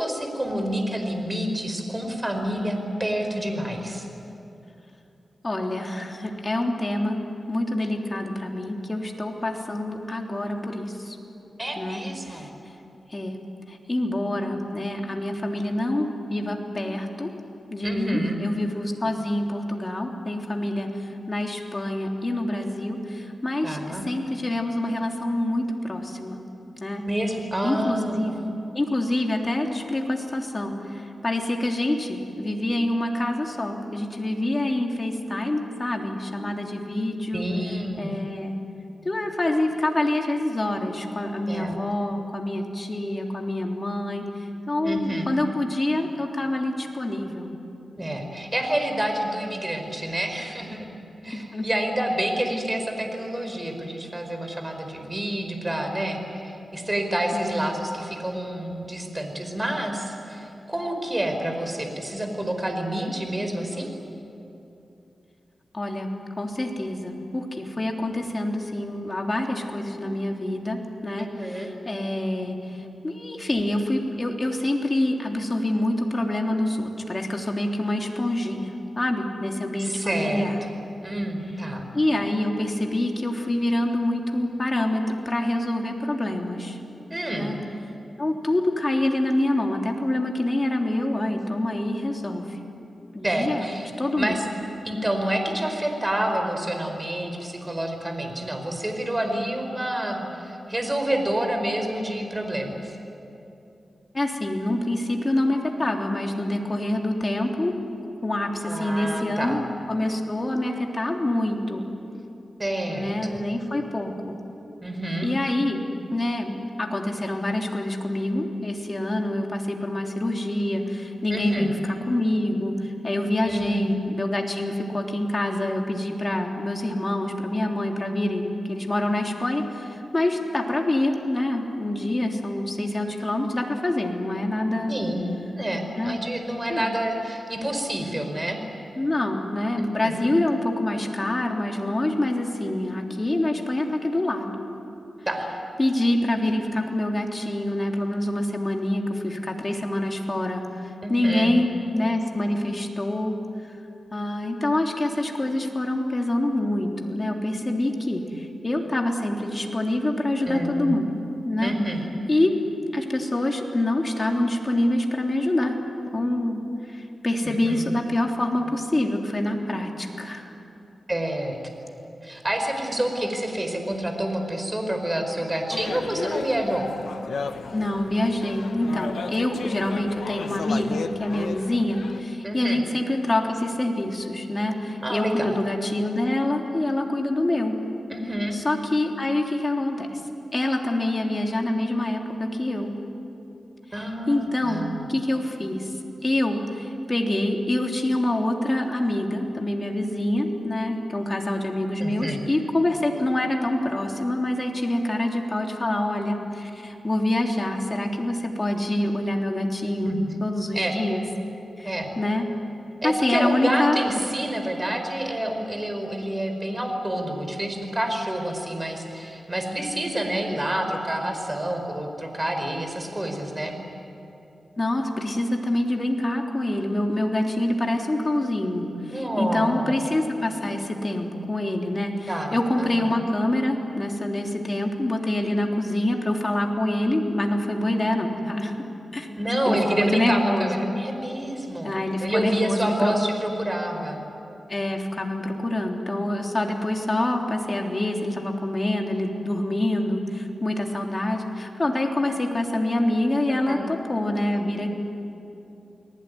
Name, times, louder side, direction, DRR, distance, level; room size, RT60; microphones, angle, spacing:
voice 1, 0.0-4.1 11.6-12.5 17.8-18.4 23.6-24.1 27.1-28.2 37.3-38.2 41.5-41.8 44.8-45.3 48.0-50.9 51.2-63.9 71.2-71.7 79.8-80.8 81.0-81.8 87.1-87.5 93.2-93.9 94.2-94.5 94.8-102.9 108.6-109.6 112.6-113.4 114.8-115.3 121.3-121.7 123.4-123.9 134.9-135.3 135.6-138.6 139.8-140.2 145.3-145.5 151.0-151.5 160.5-161.0 161.6-162.0 167.4-167.9 171.1-171.6 172.2-176.9 182.4-182.8 185.0-185.5 188.1-188.6 193.9-195.1 202.0-202.4 210.0-210.4 210.7-210.9 211.8-212.1 213.0-223.7 229.1-230.0 232.3-233.1 239.4-244.2 253.5-253.9, right 1 dB, 20° right, 4 dB, 5.0 m, -28 dB
voice 2, 5.4-7.2 7.5-11.2 11.7-12.5 13.1-13.4 13.7-17.3 17.7-23.8 24.0-26.4 26.8-27.0 27.6-28.3 28.7-37.5 38.0-38.5 39.0-44.3 44.7-47.5 51.3-51.7 57.3-57.6 65.7-66.1 66.4-80.6 81.9-86.8 87.3-87.6 88.2-92.6 93.1-93.7 94.0-94.4 104.1-111.9 112.9-114.4 115.2-115.8 116.1-134.9 136.0-136.2 136.7-136.9 138.9-144.5 145.8-153.3 154.1-161.1 161.4-161.7 162.3-162.5 162.9-165.8 166.1-170.5 177.7-187.7 188.5-190.2 190.5-192.9 194.3-195.9 196.2-210.1 210.4-211.2 211.8-212.4 213.0-214.0 224.8-238.7 239.1-239.3 239.6-240.9 241.8-243.1 244.7-254.9, left 1 dB, 30° left, 1 dB, 3.4 m, -26 dB
sound 1, 175.7-182.2, left 5 dB, 85° left, 1.1 m, -34 dB
29.0 x 20.0 x 9.6 m, 2.8 s
wide cardioid pair, 80°, 0 cm